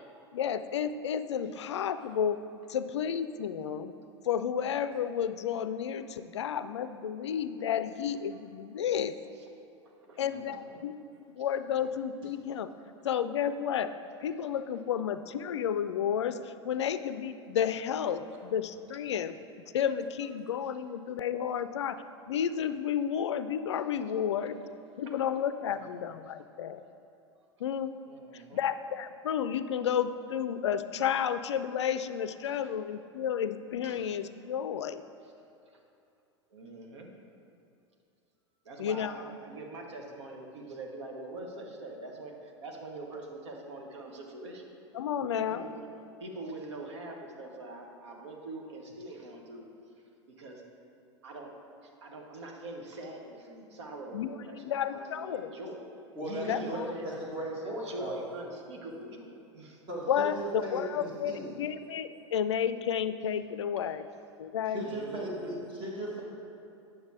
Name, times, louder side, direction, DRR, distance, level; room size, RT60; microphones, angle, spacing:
voice 1, 0.3-2.4 2.7-3.9 4.2-9.2 10.2-10.9 11.3-12.7 13.0-13.9 14.2-19.4 19.7-24.6 25.0-26.8 27.6-27.9 28.3-35.0 38.8-39.3 44.9-45.7 54.1-55.5 56.5-56.8 60.1-60.4 60.7-64.1 64.4-64.9, left 8 dB, 70° left, 12 dB, 0.4 m, -32 dB
voice 2, 10.1-10.8 25.7-26.1 28.1-28.6 32.5-32.7 33.8-34.0 35.7-35.8 36.5-37.1 38.6-44.6 45.3-45.8 46.2-49.7 50.4-50.6 51.2-51.5 52.0-55.8 56.2-57.0 57.6-59.8 64.8-65.6, right 2 dB, 70° right, 1 dB, 1.3 m, -43 dB
voice 3, 56.2-58.2 59.9-61.5 64.7-66.2, right 1 dB, 35° right, -4 dB, 1.9 m, -37 dB
9.1 x 6.2 x 4.8 m, 2.7 s
figure-of-eight pair, 90°, 15 cm